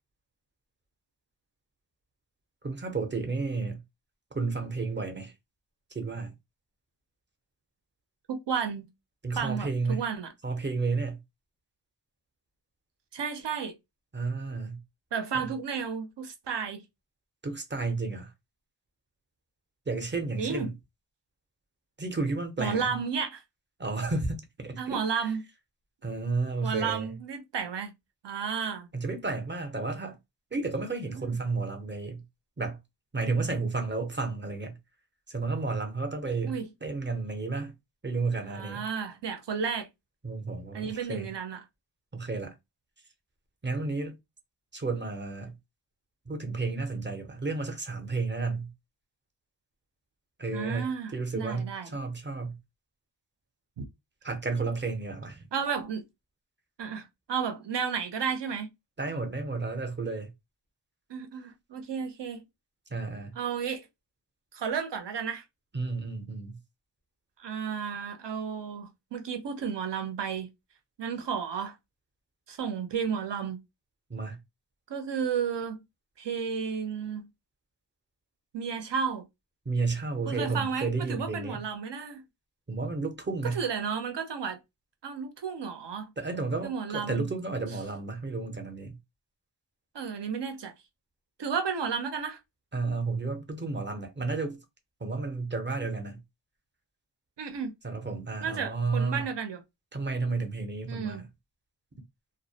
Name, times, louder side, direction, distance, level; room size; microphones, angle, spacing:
voice 1, 2.6-3.8 4.3-5.3 5.9-6.3 9.2-10.0 10.4-11.2 14.1-14.8 15.3-15.5 17.4-18.3 19.9-20.7 22.0-22.9 23.8-25.0 26.0-27.1 28.9-30.2 30.5-32.2 32.6-32.8 33.1-34.7 35.3-37.7 38.0-38.8 40.2-41.3 42.1-42.5 43.6-44.1 44.7-45.5 46.3-48.7 50.4-50.9 51.1-52.6 54.2-55.4 59.0-60.3 62.9-63.3 65.7-66.6 74.1-74.4 79.7-81.6 82.7-83.6 86.2-89.0 92.7-94.6 95.0-96.2 97.8-99.2 99.9-101.2, right 3 dB, 25° right, 0.6 m, -32 dB
voice 2, 8.3-8.9 9.3-10.3 13.1-13.8 15.1-16.8 20.4-20.7 22.6-23.4 24.8-25.5 26.6-27.9 28.2-28.9 31.1-31.4 36.4-36.7 38.5-39.9 40.7-41.6 50.5-51.9 53.8-53.9 55.5-56.0 56.8-58.7 61.1-62.5 63.3-63.9 64.5-65.4 67.4-70.5 71.0-71.7 72.5-73.6 74.9-75.8 76.2-77.3 78.5-79.2 80.3-82.2 83.4-84.6 85.0-86.1 86.6-87.3 89.9-90.7 91.4-92.4 97.4-97.7 98.4-99.6 100.9-101.2, right 6 dB, 65° right, 0.6 m, -32 dB
2.2 x 2.0 x 2.7 m
wide cardioid pair, 70°, 45 cm